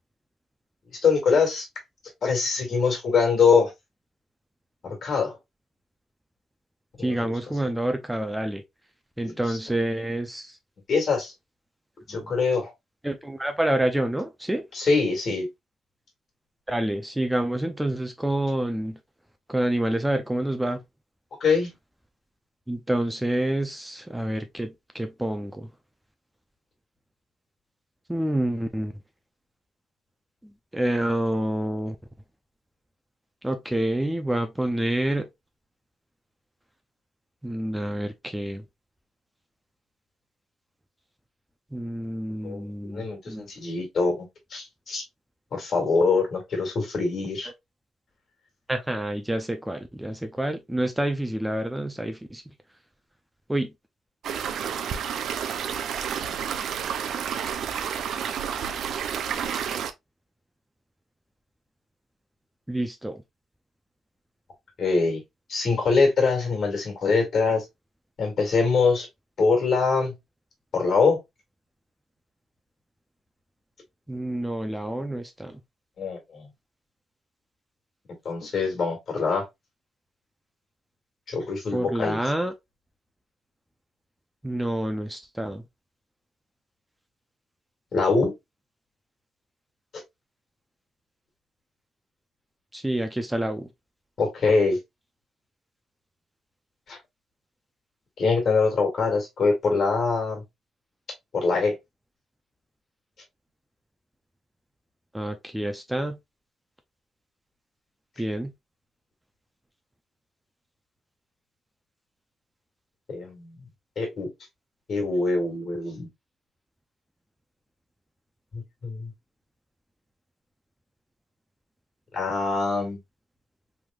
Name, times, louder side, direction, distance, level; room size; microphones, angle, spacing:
voice 1, 1.0-1.7 2.2-3.7 4.8-5.3 7.0-7.3 9.2-9.6 10.9-11.3 12.1-12.7 14.7-15.5 21.4-21.7 42.4-45.0 45.5-47.5 64.8-65.2 65.5-67.7 68.2-69.1 69.4-70.1 70.7-71.2 76.0-76.5 78.2-79.5 81.3-82.2 87.9-88.3 94.2-94.8 96.9-97.0 98.2-100.4 101.3-101.8 113.1-113.7 114.0-114.3 114.9-116.1 118.5-119.1 122.1-123.0, left 4 dB, 55° left, 2.0 m, -24 dB
voice 2, 7.0-8.6 9.2-10.6 12.1-12.2 13.0-14.6 16.7-19.0 19.5-20.8 22.7-25.7 28.1-28.9 30.7-32.0 33.4-35.3 37.4-38.6 41.7-43.5 48.7-52.4 53.5-53.7 62.7-63.2 74.1-75.6 81.7-82.5 84.4-85.6 92.7-93.7 105.1-106.2 108.2-108.5, right 1 dB, 5° right, 0.5 m, -28 dB
sound 1, 54.2-59.9, right 8 dB, 70° right, 0.4 m, -30 dB
3.5 x 3.0 x 2.3 m
cardioid pair, 90°, 0 cm